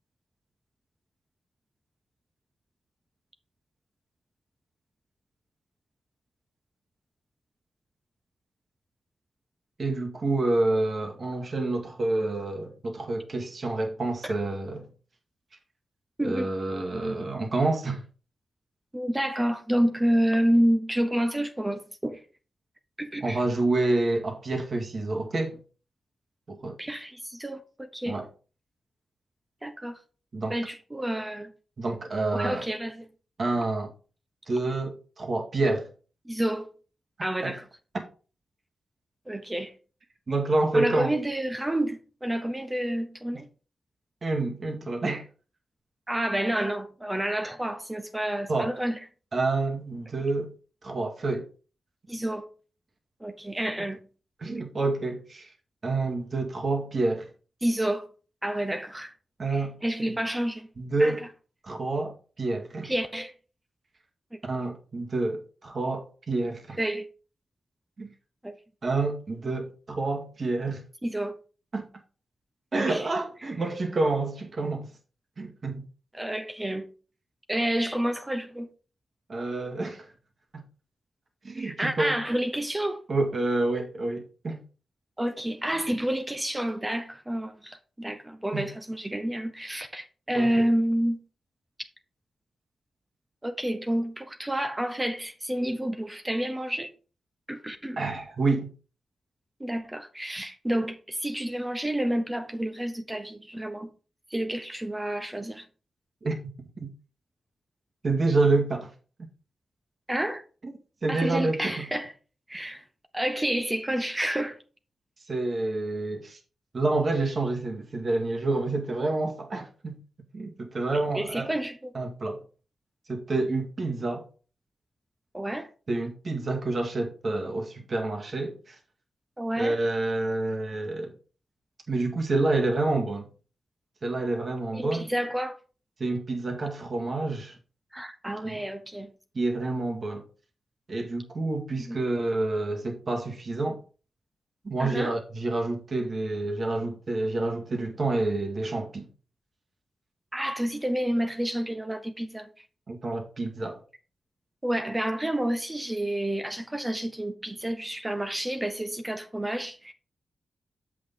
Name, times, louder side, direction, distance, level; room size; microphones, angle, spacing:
voice 1, 9.8-14.9 16.2-18.0 23.2-25.6 26.5-26.8 28.1-28.3 30.3-30.6 31.8-32.6 33.4-33.9 34.5-35.9 37.4-37.5 37.9-38.0 40.3-41.2 44.2-45.2 48.5-48.7 49.3-50.5 50.8-51.5 54.4-55.5 55.8-57.3 59.4-60.2 60.8-61.2 61.6-62.9 64.4-66.8 68.0-68.1 68.8-70.8 71.7-71.8 72.7-74.9 75.4-75.8 79.3-80.1 80.5-80.6 81.4-82.2 83.1-84.6 88.5-88.7 90.3-90.7 98.0-98.7 106.2-106.4 106.8-106.9 108.0-108.9 111.0-111.9 115.3-116.4 116.7-120.0 120.3-121.5 121.9-122.4 123.1-124.3 125.9-128.8 129.6-131.1 131.9-133.3 134.0-135.1 136.0-137.6 138.4-138.6 139.3-140.3 140.9-143.8 144.6-149.1 152.9-153.8, right 2 dB, 50° right, 1.9 m, -28 dB
voice 2, 18.9-22.2 23.0-23.4 26.8-28.2 29.6-30.0 30.5-31.5 32.3-33.1 36.2-36.7 37.2-37.7 39.3-39.8 40.7-43.5 46.1-49.0 52.1-52.5 53.2-54.1 57.6-58.1 58.4-59.1 59.5-60.7 61.0-61.3 62.8-63.3 64.3-64.4 66.8-67.1 68.4-68.5 71.0-71.4 72.7-73.1 76.1-76.9 77.5-78.7 81.5-83.0 85.2-91.3 93.4-96.9 97.5-98.0 99.6-103.9 104.3-105.6 110.1-110.4 111.1-112.1 112.5-112.8 113.1-114.6 121.1-121.9 125.3-125.7 129.4-129.8 134.7-135.6 137.9-139.1 141.8-142.0 144.8-145.1 150.3-152.6 154.6-159.9, right 1 dB, 15° right, 0.9 m, -29 dB
7.5 x 6.5 x 3.8 m
cardioid pair, 70°, 0 cm